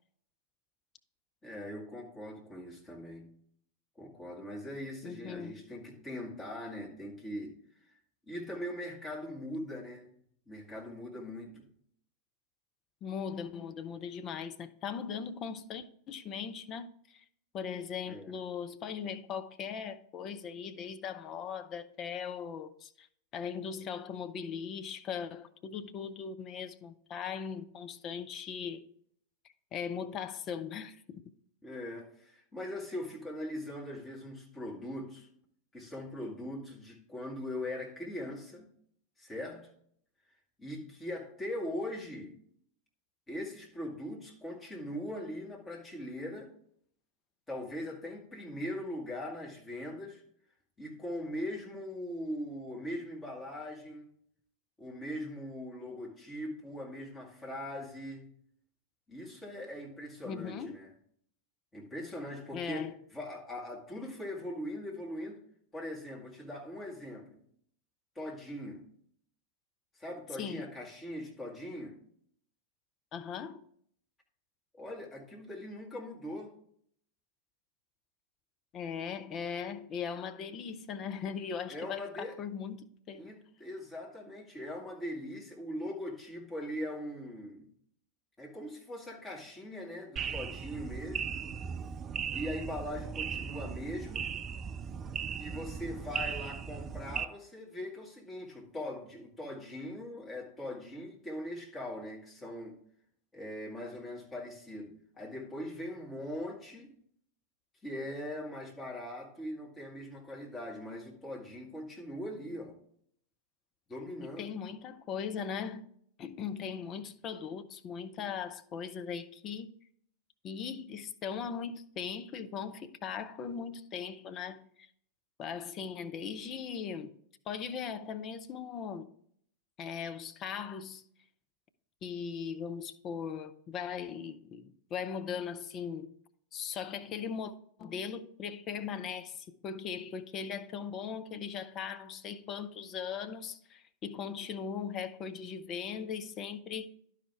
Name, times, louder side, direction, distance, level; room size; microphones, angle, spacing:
voice 1, 1.4-3.3 4.0-7.6 8.3-10.1 10.5-11.7 18.1-18.4 31.6-35.3 35.7-38.7 39.2-39.7 40.6-42.3 43.3-46.5 47.5-50.2 50.8-54.1 54.8-58.3 59.1-60.9 61.7-65.4 65.7-67.4 68.2-68.9 70.0-72.0 74.7-76.6 81.7-82.4 83.1-87.7 88.4-91.4 92.3-94.3 95.4-102.8 103.3-106.9 107.8-112.7 113.9-114.5, left 1 dB, 15° left, 2.0 m, -41 dB
voice 2, 5.0-5.7 13.0-17.2 17.5-23.1 23.3-28.9 29.7-31.2 60.2-60.8 62.5-62.9 70.4-70.7 73.1-73.6 78.7-83.2 114.2-115.9 116.2-119.7 120.4-124.9 125.4-127.1 127.5-129.1 129.8-131.0 132.0-136.1 136.5-137.5 137.8-146.9, left 7 dB, 30° left, 0.6 m, -39 dB
sound 1, 90.2-97.2, right 7 dB, 25° right, 0.3 m, -37 dB
11.5 x 4.9 x 3.4 m
figure-of-eight pair, 90°, 0 cm